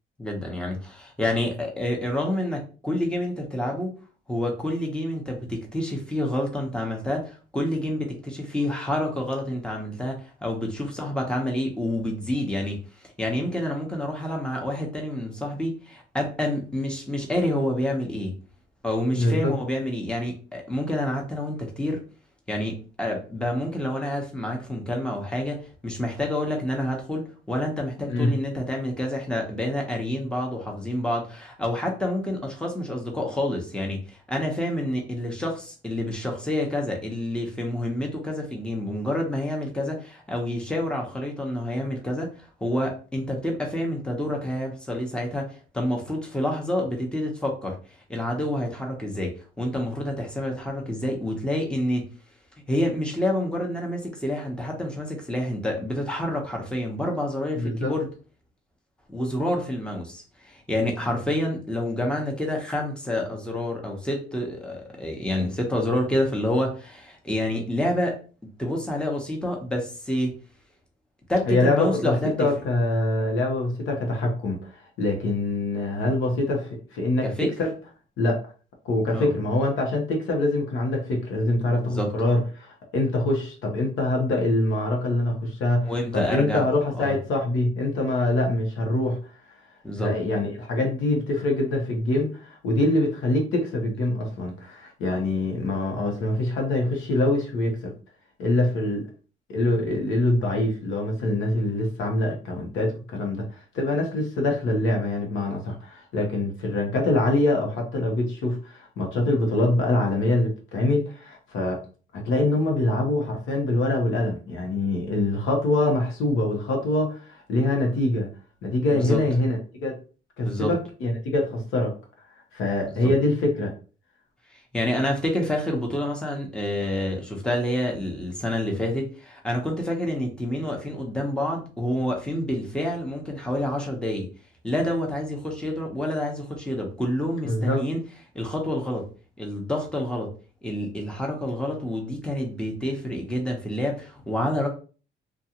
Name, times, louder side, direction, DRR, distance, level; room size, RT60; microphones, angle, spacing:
voice 1, 0.2-4.0 4.3-12.8 13.2-18.4 18.8-22.0 22.5-45.5 45.7-47.8 48.1-52.1 52.7-58.1 59.1-68.2 68.6-70.3 71.3-72.5 77.2-77.5 79.1-79.3 81.8-82.1 85.8-86.6 86.9-87.2 89.8-90.1 118.9-119.2 120.4-120.7 122.9-123.1 124.5-134.3 134.6-138.0 138.3-139.1 139.4-140.3 140.6-144.7, left 1 dB, 5° left, 0 dB, 0.8 m, -28 dB
voice 2, 19.1-19.5 28.1-28.3 57.5-57.9 71.5-77.7 78.2-78.4 78.8-89.3 89.9-97.9 98.4-99.1 99.5-103.4 103.7-111.8 112.1-118.3 118.6-120.0 120.4-121.9 122.5-123.7 137.4-137.8, left 2 dB, 85° left, 1 dB, 0.9 m, -24 dB
2.4 x 2.4 x 2.8 m, 0.37 s
cardioid pair, 90°, 20 cm